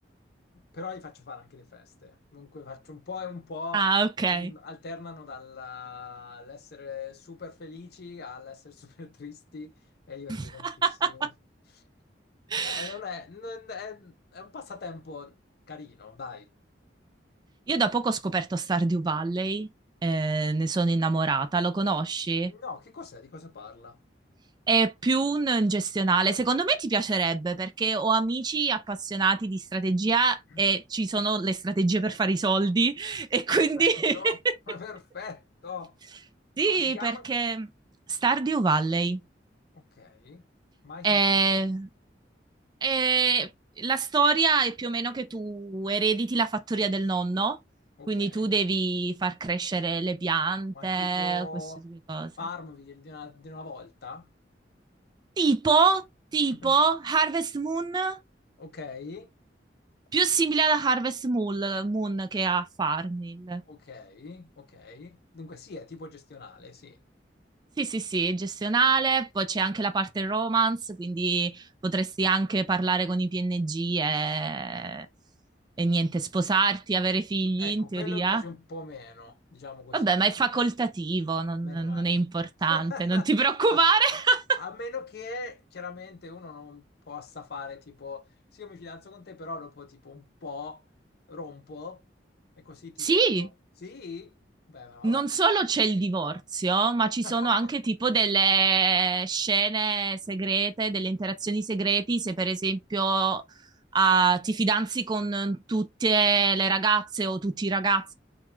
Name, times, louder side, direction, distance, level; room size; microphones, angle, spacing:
voice 1, 0.7-3.9 4.3-9.7 10.1-10.7 11.0-11.3 11.7-11.8 12.6-15.4 15.7-16.5 22.5-24.0 30.5-30.7 33.6-33.9 34.1-34.4 34.7-36.0 36.6-37.3 39.8-40.4 40.8-41.2 48.0-48.6 50.7-51.8 52.4-54.3 56.5-56.8 58.6-59.3 63.7-67.0 75.8-76.0 77.6-80.0 81.6-82.2 82.7-83.3 83.7-83.8 84.1-84.2 84.6-90.8 91.3-92.0 92.6-93.5 93.8-94.4 94.7-95.2 97.2-97.7, left 4 dB, 60° left, 0.5 m, -41 dB
voice 2, 3.7-4.5 10.3-11.3 12.5-12.9 17.7-19.7 20.0-22.5 24.7-34.5 36.6-37.7 38.2-39.2 41.0-41.9 42.8-43.5 43.8-47.6 48.1-51.5 52.1-52.3 55.4-56.0 56.3-58.2 60.1-63.6 67.8-75.1 75.8-78.4 79.9-84.6 93.0-93.5 95.0-103.4 103.9-108.1, right 4 dB, 25° right, 0.3 m, -25 dB
2.3 x 2.2 x 3.0 m
head